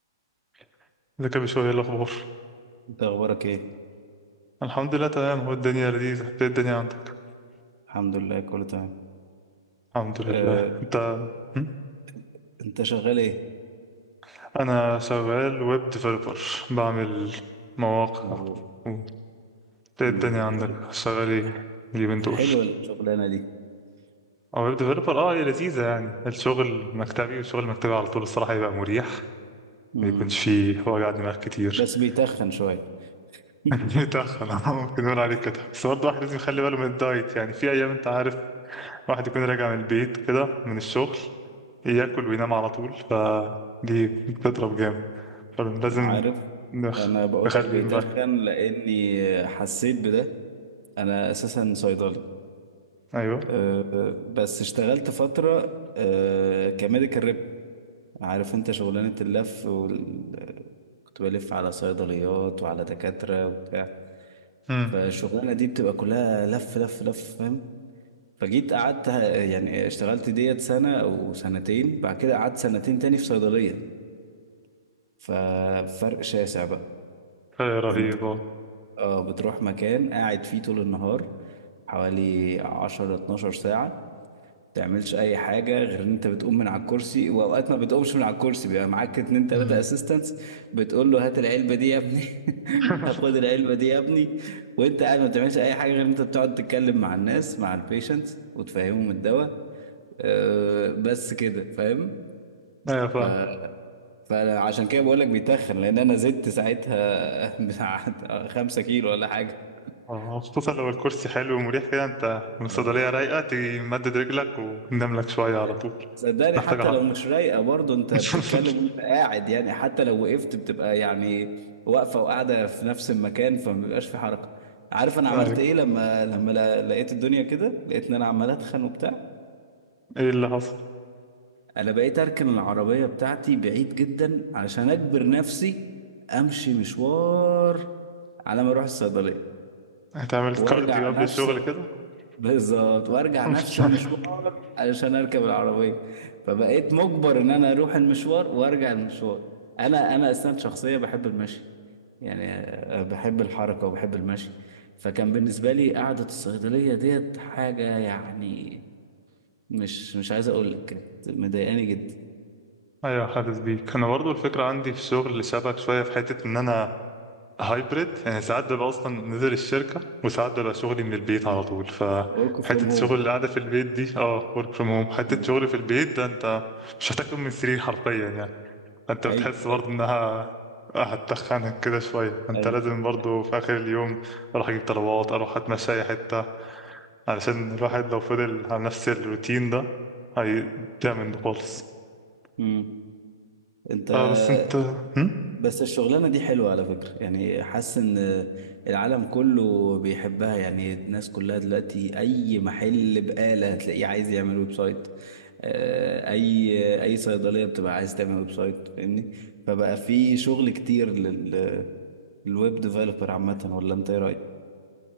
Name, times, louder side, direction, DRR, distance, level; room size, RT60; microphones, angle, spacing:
voice 1, 1.2-2.2 4.6-6.9 9.9-10.7 10.9-11.3 11.5-11.7 14.2-17.4 17.8-18.4 18.8-19.0 20.0-21.6 21.9-22.6 24.5-29.3 30.0-31.8 33.7-38.3 38.7-41.3 41.8-43.5 43.8-46.2 46.7-47.1 47.4-48.1 53.1-53.4 64.7-64.9 77.6-78.4 89.5-89.8 92.8-93.2 102.8-103.3 110.1-115.9 116.6-117.0 118.1-118.7 125.3-125.6 130.2-130.7 140.1-141.9 143.4-144.0 163.0-166.9 167.6-172.3 172.6-178.5 179.1-180.5 180.9-189.9 190.3-191.8 194.1-195.3, right 2 dB, 5° right, 8 dB, 0.6 m, -26 dB
voice 2, 3.0-3.6 7.9-8.9 10.3-10.7 12.6-13.3 18.2-18.6 20.0-20.3 21.4-21.5 22.2-23.4 29.9-30.2 31.8-32.8 46.0-46.3 46.9-50.3 51.0-52.2 53.5-55.7 56.0-57.4 58.2-60.5 61.2-63.9 64.9-67.6 68.4-73.8 75.3-76.8 77.9-78.1 79.0-81.3 81.9-83.9 84.7-92.3 92.7-98.3 98.6-99.5 100.2-102.1 103.2-103.6 104.3-109.5 110.2-110.3 112.6-113.0 115.6-115.7 116.2-121.5 121.9-124.4 124.9-129.2 131.8-135.8 136.3-137.8 138.5-139.4 140.5-141.7 142.4-149.4 149.8-151.6 152.2-158.8 159.7-161.0 161.3-162.0 171.5-171.6 172.3-173.1 175.3-175.5 179.2-179.8 182.5-182.7 192.6-192.9 193.8-194.7 195.6-198.5 198.9-211.9 212.4-214.3, right 8 dB, 55° right, 9 dB, 0.5 m, -24 dB
17.0 x 6.9 x 5.8 m, 2.2 s
figure-of-eight pair, 120°, 2 cm